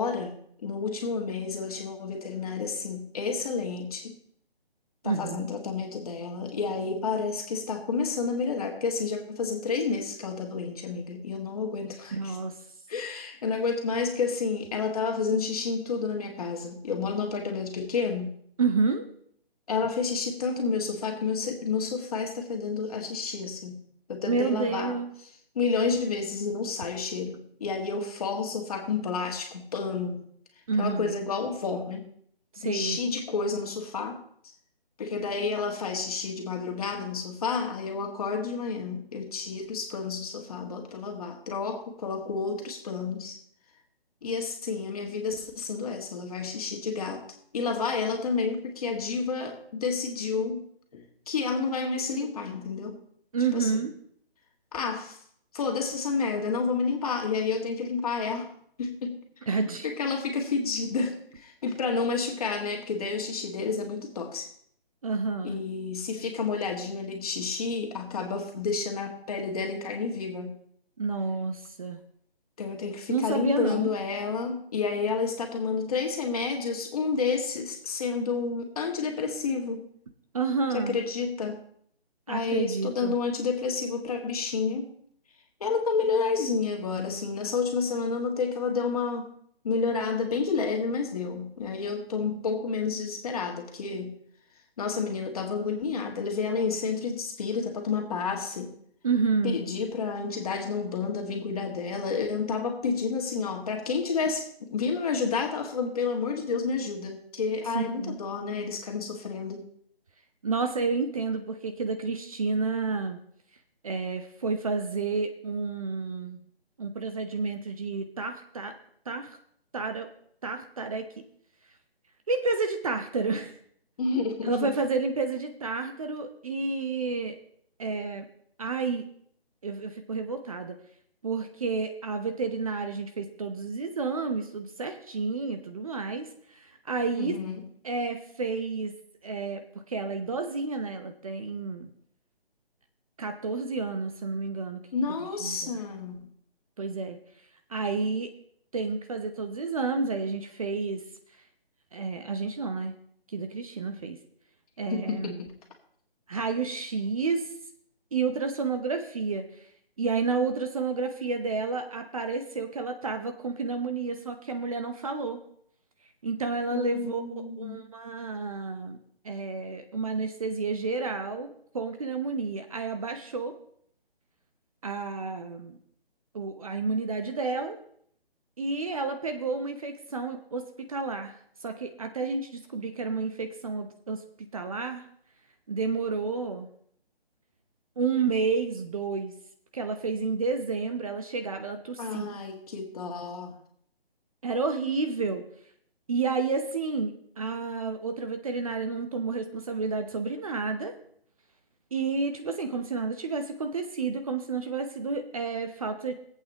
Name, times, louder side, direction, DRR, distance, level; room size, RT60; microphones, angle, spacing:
voice 1, 0.0-4.2 5.0-12.4 12.9-18.3 19.7-23.8 24.1-25.0 25.6-30.2 30.8-32.1 32.6-34.2 35.0-43.4 44.2-47.2 47.5-50.6 50.9-53.0 53.5-53.7 54.7-55.2 55.5-58.5 58.8-59.2 59.8-64.5 65.4-70.6 72.6-79.9 80.7-81.6 82.3-84.9 85.6-89.3 89.6-94.2 94.8-98.7 99.4-109.7 124.0-124.7 137.2-137.6 144.9-146.3 154.9-155.5 166.7-167.8 192.0-193.5, left 5 dB, 35° left, 2 dB, 1.9 m, -30 dB
voice 2, 5.0-5.5 12.1-12.6 18.6-19.0 24.2-25.1 30.7-31.2 32.5-33.0 53.3-53.9 59.5-59.9 65.0-65.6 71.0-72.0 73.1-73.9 80.3-81.0 82.3-83.2 99.0-99.6 107.7-108.2 110.4-113.2 113.8-116.4 116.8-118.7 119.1-119.4 119.7-120.1 120.4-121.2 122.3-123.5 124.4-127.4 127.8-128.3 128.6-129.1 129.6-130.8 131.2-137.4 137.8-138.9 139.2-141.9 143.2-144.8 145.4-145.8 146.8-147.2 147.7-148.3 148.7-151.0 151.9-153.0 153.3-154.2 154.8-155.4 156.3-157.5 158.1-159.5 160.0-165.4 166.2-169.0 169.2-173.6 174.8-175.8 176.3-177.8 178.6-181.3 181.6-185.0 185.7-186.7 188.0-189.4 189.7-192.3 194.4-195.4 196.1-200.9 201.9-206.1, right 4 dB, 35° right, 7 dB, 0.8 m, -30 dB
23.0 x 8.3 x 2.9 m, 0.66 s
figure-of-eight pair, 150°, 31 cm